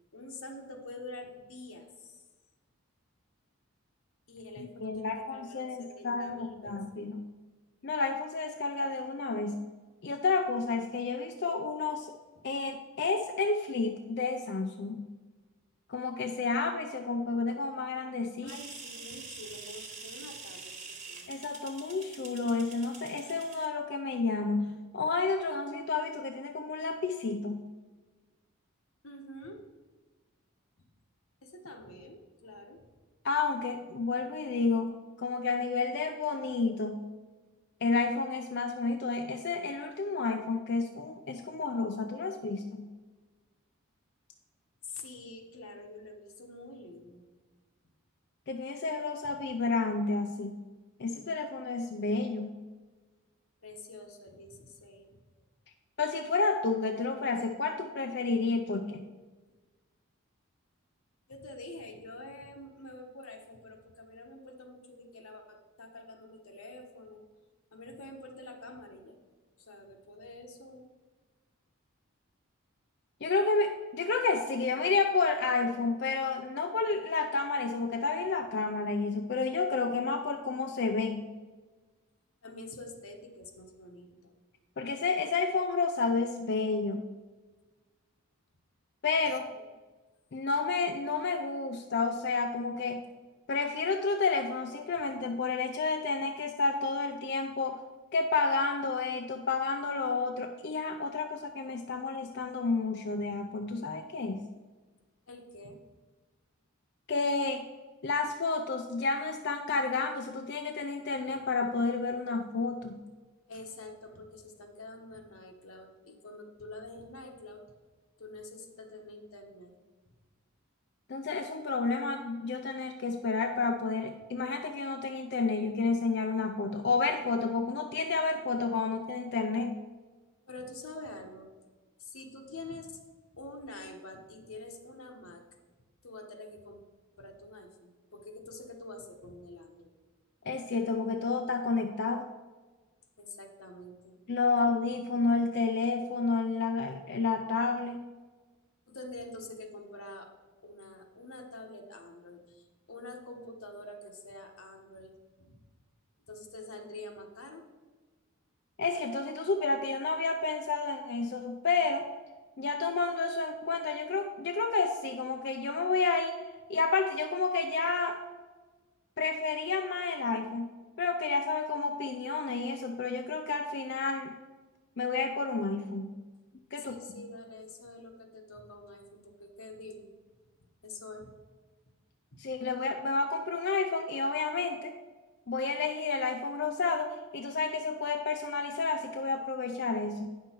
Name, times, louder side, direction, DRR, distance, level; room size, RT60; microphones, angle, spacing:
voice 1, 0.1-2.2 4.3-6.8 18.4-21.4 29.0-29.6 30.8-30.9 31.4-32.8 44.8-47.2 53.6-55.2 61.3-67.2 67.7-69.2 69.6-70.9 82.4-84.3 89.3-89.4 105.3-105.8 113.5-117.6 118.2-119.7 130.5-131.5 132.0-133.0 133.3-135.4 136.0-136.8 137.2-139.9 143.2-144.1 148.9-150.3 150.6-155.6 156.3-157.7 176.8-180.1 180.8-181.3, left 2 dB, 85° left, 3 dB, 1.2 m, -46 dB
voice 2, 4.6-7.3 7.8-9.7 10.0-12.1 12.4-15.1 15.9-18.6 21.3-27.7 33.2-34.9 35.2-37.1 37.8-42.9 48.5-50.6 51.0-52.6 56.0-59.1 73.2-81.3 84.8-87.0 89.0-89.5 90.3-93.1 93.5-97.8 98.1-104.5 107.1-107.7 108.0-113.0 121.1-129.8 140.4-142.3 144.3-148.1 158.8-162.1 162.6-166.4 166.7-168.2 169.2-170.7 171.0-174.3 175.0-176.2 176.7-177.0 182.4-184.9 185.5-190.4, left 4 dB, 50° left, 5 dB, 0.5 m, -30 dB
sound 1, 18.5-23.7, right 4 dB, 35° right, 1.3 m, -46 dB
9.2 x 6.2 x 4.5 m, 1.3 s
head